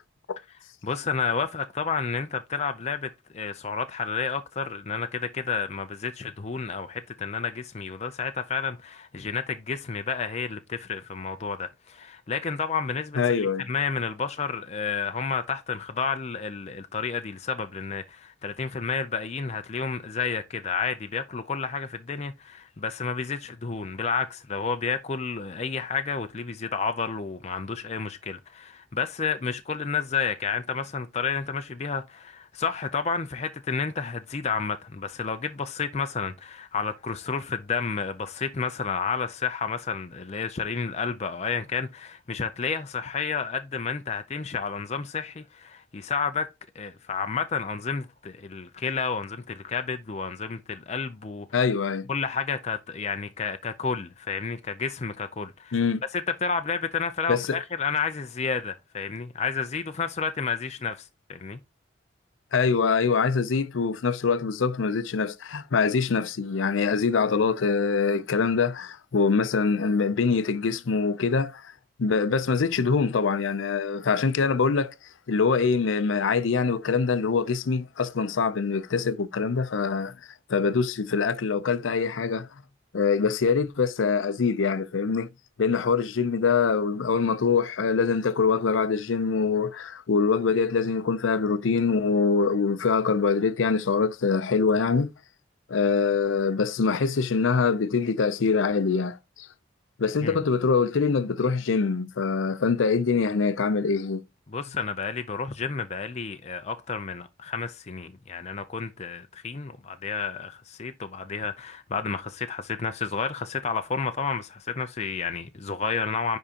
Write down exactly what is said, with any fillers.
بص انا وافقك طبعا ان انت بتلعب لعبة آه، سعرات حرارية اكتر، ان انا كده كده ما بزيدش دهون او حتة ان انا جسمي، وده ساعتها فعلا جينات الجسم بقى هي اللي بتفرق في الموضوع ده. لكن طبعا بنسبة ايوه ايوه. سبعين في المية من البشر آه، هم تحت انخضاع ال- ال- الطريقة دي، لسبب لأن ثلاثين في المية الباقيين هتلاقيهم زيك كده عادي بياكلوا كل حاجة في الدنيا، بس ما بيزيدش دهون. بالعكس، لو هو بياكل أي حاجة وتلاقيه بيزيد عضل وما عندوش أي مشكلة. بس مش كل الناس زيك، يعني انت مثلا الطريقة اللي انت ماشي بيها صح طبعا في حتة ان انت هتزيد عامة، بس لو جيت بصيت مثلا على الكوليسترول في الدم، بصيت مثلا على الصحة مثلا اللي هي شرايين القلب او ايا كان، مش هتلاقيها صحية قد ما انت هتمشي على نظام صحي يساعدك آه، في عامة أنظمة الكلى وأنظمة الكبد وأنظمة القلب ايوه ايوه. وكل حاجة كت يعني ك... ككل، فاهمني، كجسم ككل. امم. بس انت بتلعب لعبة، انا في الأول وفي بس الآخر أنا عايز الزيادة، فاهمني، عايز أزيد وفي نفس الوقت ما أذيش نفسي، فاهمني. ايوه ايوه، عايز ازيد وفي نفس الوقت بالظبط ما ازيدش نفسي، ما اذيش نفسي، يعني ازيد عضلات، آه، الكلام ده، ومثلا بنية الجسم وكده، ب- بس ما زيدش دهون طبعا يعني. آه، فعشان كده انا بقول لك اللي هو ايه، م- م- عادي يعني، والكلام ده اللي هو جسمي اصلا صعب انه يكتسب والكلام ده، ف فبدوس في الاكل لو كلت اي حاجه. آه، بس يا ريت بس ازيد يعني، فاهمني، لان حوار الجيم ده اول ما تروح آه، لازم تاكل وجبه بعد الجيم، والوجبة ديت لازم يكون فيها بروتين و- وفيها كربوهيدرات، يعني سعرات حلوة يعني. آه بس ما احسش انها بتدي تأثير عالي يعني. بس انت كنت بتروح، قلت لي انك بتروح جيم، ف... فانت ايه الدنيا هناك عامل ايه؟ بص انا بقالي بروح جيم بقالي آه، اكتر من خمس سنين. يعني انا كنت آه، تخين وبعديها خسيت، وبعديها بعد ما خسيت حسيت نفسي صغير، خسيت على فورمة طبعا بس حسيت نفسي يعني صغير نوعا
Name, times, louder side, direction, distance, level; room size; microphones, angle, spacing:
voice 1, 0.8-46.5 46.7-51.6 52.1-55.8 56.1-61.6 100.2-100.4 104.5-116.4, left 5 dB, 35° left, 0.5 m, -31 dB
voice 2, 13.1-13.6 51.5-52.1 55.7-56.0 57.3-57.6 62.5-71.7 72.0-74.9 75.3-80.1 80.5-82.5 82.9-85.3 85.6-95.1 95.7-99.5 100.0-104.2, left 5 dB, 85° left, 0.5 m, -24 dB
10.0 x 3.6 x 2.8 m
head